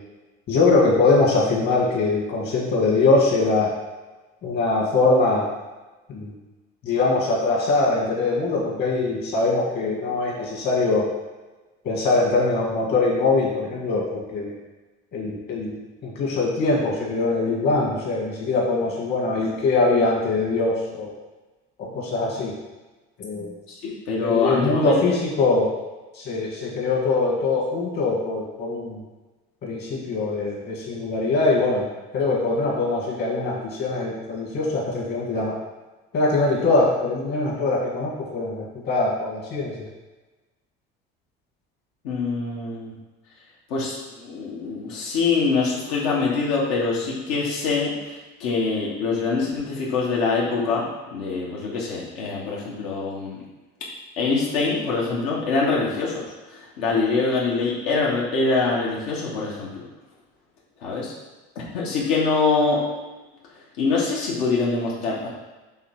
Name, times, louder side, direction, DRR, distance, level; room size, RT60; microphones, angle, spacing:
voice 1, 0.5-3.7 4.4-5.5 6.1-6.3 6.8-11.1 11.8-14.5 15.1-21.1 21.8-22.5 23.2-23.5 24.2-25.7 26.1-29.0 29.6-31.9 32.1-35.6 36.1-39.9, left 3 dB, 50° left, -3 dB, 2.0 m, -22 dB
voice 2, 23.7-25.0 42.0-42.9 43.7-48.1 48.4-50.8 51.1-53.4 54.2-56.2 56.8-59.7 60.8-61.1 61.7-62.8 63.8-65.3, left 4 dB, 85° left, -4 dB, 1.4 m, -24 dB
5.5 x 3.6 x 5.8 m, 1.2 s
cardioid pair, 150°, 21 cm